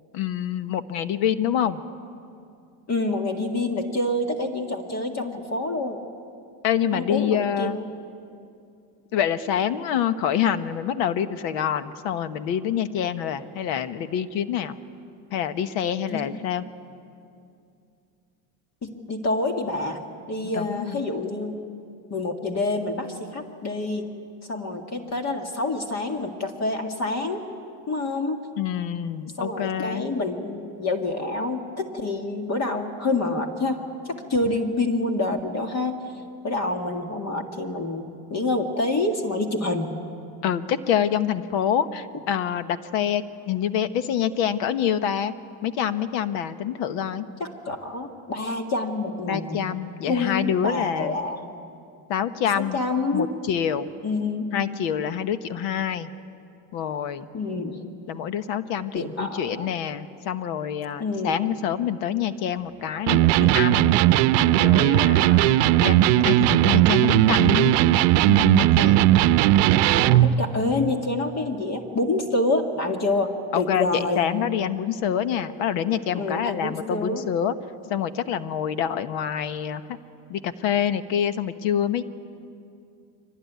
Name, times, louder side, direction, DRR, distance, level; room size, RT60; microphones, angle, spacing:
voice 1, 0.1-1.8 6.6-7.8 9.1-14.8 15.3-16.6 20.5-21.0 28.6-30.1 40.4-45.3 45.6-47.3 49.3-51.1 52.1-52.8 53.1-53.9 54.5-56.1 56.7-57.3 58.1-63.9 64.5-65.4 65.8-67.8 68.3-69.1 73.5-77.5 77.8-79.8 80.3-82.0, left 9 dB, 70° left, 12 dB, 1.2 m, -26 dB
voice 2, 2.9-6.0 6.9-7.9 16.1-16.2 18.8-20.0 20.3-21.6 22.1-24.1 24.5-27.4 27.9-28.4 29.4-36.0 36.4-38.0 38.3-39.9 47.4-49.6 50.1-51.4 52.6-53.3 54.0-54.5 57.3-57.9 58.9-59.7 61.0-61.4 70.0-74.2 76.1-77.2, left 2 dB, 35° left, 5 dB, 2.0 m, -27 dB
Electric guitar, 63.1-70.4, right 14 dB, 65° right, 0.8 m, -17 dB
24.0 x 18.5 x 9.4 m, 2.5 s
supercardioid pair, 120°, 46 cm